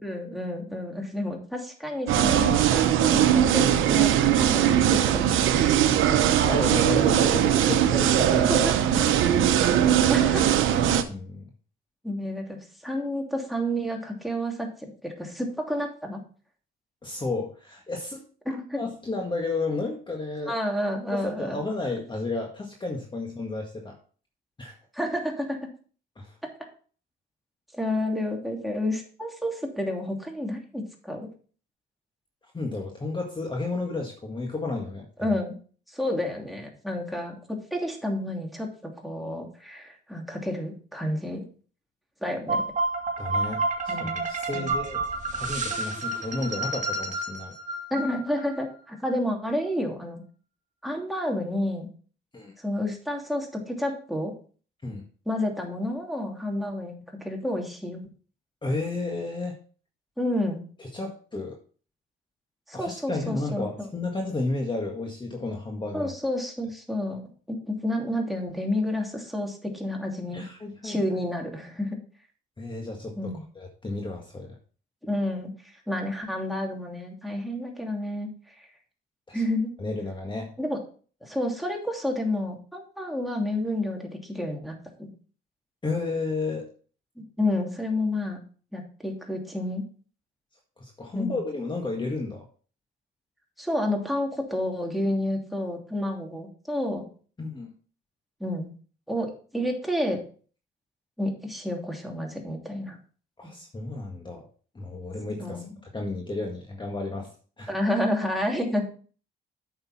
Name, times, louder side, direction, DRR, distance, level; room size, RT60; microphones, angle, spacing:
voice 1, 0.0-5.3 8.5-8.7 10.1-10.6 12.0-12.6 12.8-16.2 18.5-18.8 20.5-21.6 24.9-25.6 27.7-31.3 35.2-35.5 35.9-41.4 42.2-42.6 43.9-44.2 44.5-44.7 47.9-50.2 50.8-51.9 52.6-54.3 55.3-58.0 60.2-60.6 62.7-63.9 65.9-67.2 67.5-70.4 70.8-72.0 73.2-73.4 75.1-78.3 78.6-78.7 79.3-79.7 80.6-80.8 81.2-85.1 87.2-88.4 88.7-89.8 91.1-91.4 93.6-97.0 98.4-98.7 99.1-100.2 101.2-103.0 105.4-105.7 107.7-108.9, left 1 dB, ahead, 1 dB, 2.8 m, -30 dB
sound 1, 2.1-11.0, right 10 dB, 85° right, 0.8 m, -20 dB
voice 2, 6.4-9.5 11.1-11.4 17.0-18.2 18.7-20.6 21.1-24.0 24.6-24.7 26.1-26.3 32.5-35.4 43.2-45.0 45.3-47.5 52.3-52.5 54.8-55.0 58.6-59.6 60.8-61.6 62.7-66.1 70.3-71.0 72.6-74.6 79.3-79.4 79.8-80.5 85.8-86.7 90.8-92.5 97.4-97.7 103.4-104.5 104.7-105.7 105.9-107.7, left 2 dB, 25° left, 1 dB, 1.8 m, -32 dB
sound 2, 42.5-48.6, right 2 dB, 40° right, 2.4 m, -30 dB
8.9 x 6.7 x 4.3 m, 0.41 s
cardioid pair, 90°, 20 cm